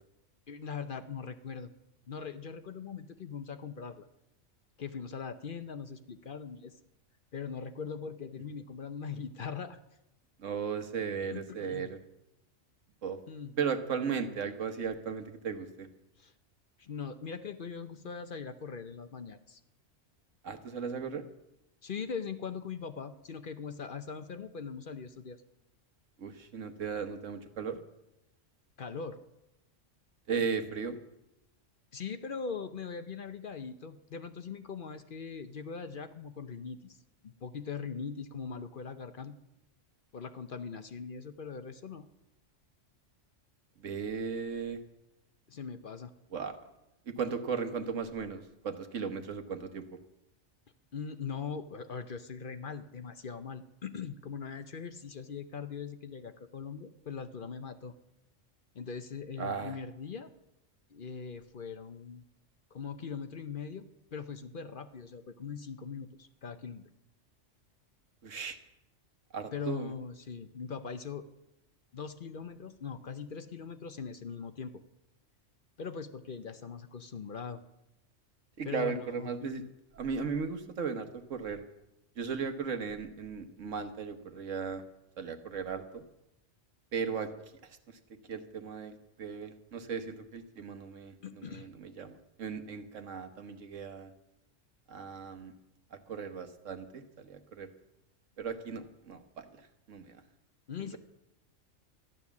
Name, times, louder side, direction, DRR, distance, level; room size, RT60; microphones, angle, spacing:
voice 1, 0.5-1.7 2.1-4.1 4.8-6.7 7.3-9.8 11.3-11.9 13.3-13.5 16.2-16.3 16.8-19.6 21.8-25.4 28.8-29.2 31.9-37.0 37.2-39.4 40.1-42.1 45.5-46.1 50.9-57.9 58.7-60.3 60.9-62.2 62.7-66.8 69.5-71.3 71.9-74.8 75.8-77.6 78.6-79.7 91.2-91.7 100.7-101.0, left 6 dB, 50° left, 10 dB, 0.8 m, -41 dB
voice 2, 10.4-12.0 13.0-13.2 13.6-15.9 20.4-21.2 26.2-27.8 30.3-31.0 43.8-44.8 46.3-46.6 47.1-50.0 59.4-59.7 68.2-68.6 69.3-69.9 78.6-79.6 79.9-81.6 82.2-84.8 85.2-86.0 86.9-87.3 87.9-88.0 88.3-94.1 94.9-95.5 95.9-97.7 98.4-100.2, right 6 dB, 80° right, 8 dB, 1.6 m, -36 dB
13.5 x 11.0 x 7.1 m, 0.88 s
omnidirectional pair, 1.3 m